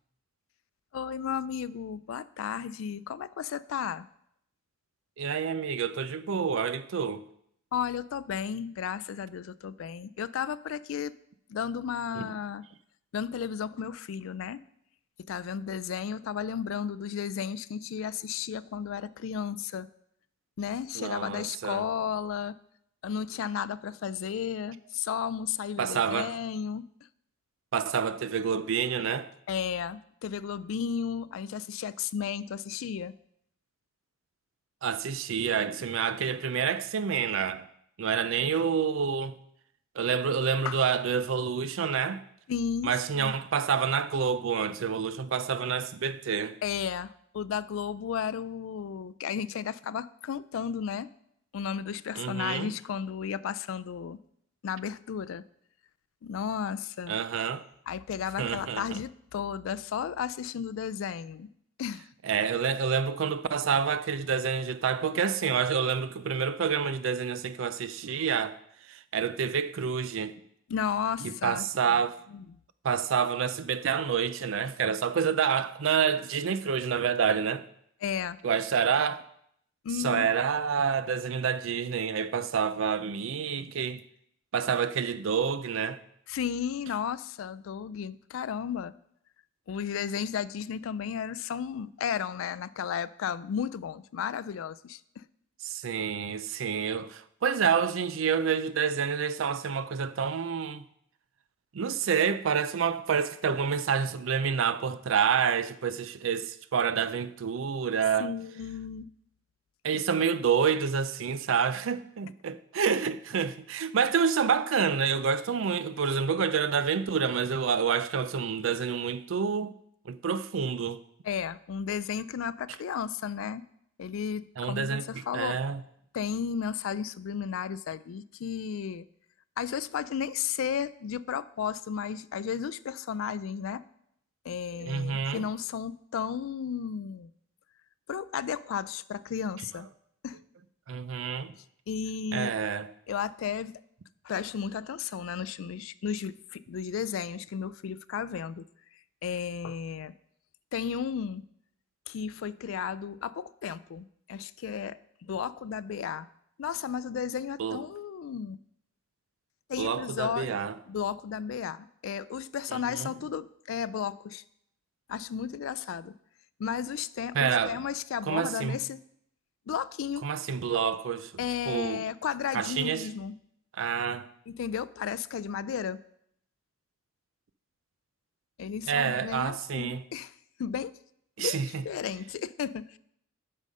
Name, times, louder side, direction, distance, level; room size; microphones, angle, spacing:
voice 1, 0.9-4.1 7.7-11.1 11.5-12.6 13.1-14.6 15.3-19.9 20.6-22.6 23.0-26.9 29.5-33.1 40.6-40.8 42.5-43.3 46.6-51.1 51.5-54.2 54.6-55.4 56.2-57.2 57.9-61.5 61.8-62.0 70.7-72.0 72.3-72.4 78.0-78.4 79.8-80.3 86.3-88.9 89.7-95.3 108.2-109.1 121.2-123.6 124.0-125.6 126.1-129.1 129.6-133.8 134.4-137.3 138.1-139.9 140.2-140.4 141.9-142.6 143.1-143.7 144.2-148.7 149.2-150.1 150.7-151.4 152.1-156.3 156.6-158.6 159.7-160.5 160.9-164.4 165.1-166.2 166.6-169.0 169.7-170.3 171.4-173.4 174.5-176.0 178.6-180.3 180.6-181.0 181.4-183.0, left 7 dB, 85° left, 0.3 m, -33 dB
voice 2, 5.2-7.2 12.1-12.3 20.9-21.9 25.8-26.3 27.7-29.3 34.8-37.7 38.0-39.4 40.0-42.2 42.8-46.6 52.2-52.7 57.1-57.7 58.4-59.0 62.2-70.4 71.2-72.2 72.8-77.7 78.4-79.2 80.0-84.0 84.5-86.0 95.6-100.8 101.7-108.3 109.8-119.8 120.1-121.0 124.6-125.8 134.8-135.4 140.9-141.5 142.3-142.9 157.6-157.8 159.8-160.8 162.7-163.1 167.3-167.8 168.2-168.8 170.2-172.0 172.5-173.1 173.8-174.3 178.9-180.0 181.4-181.8, right 6 dB, 75° right, 0.5 m, -28 dB
8.2 x 5.5 x 5.3 m
head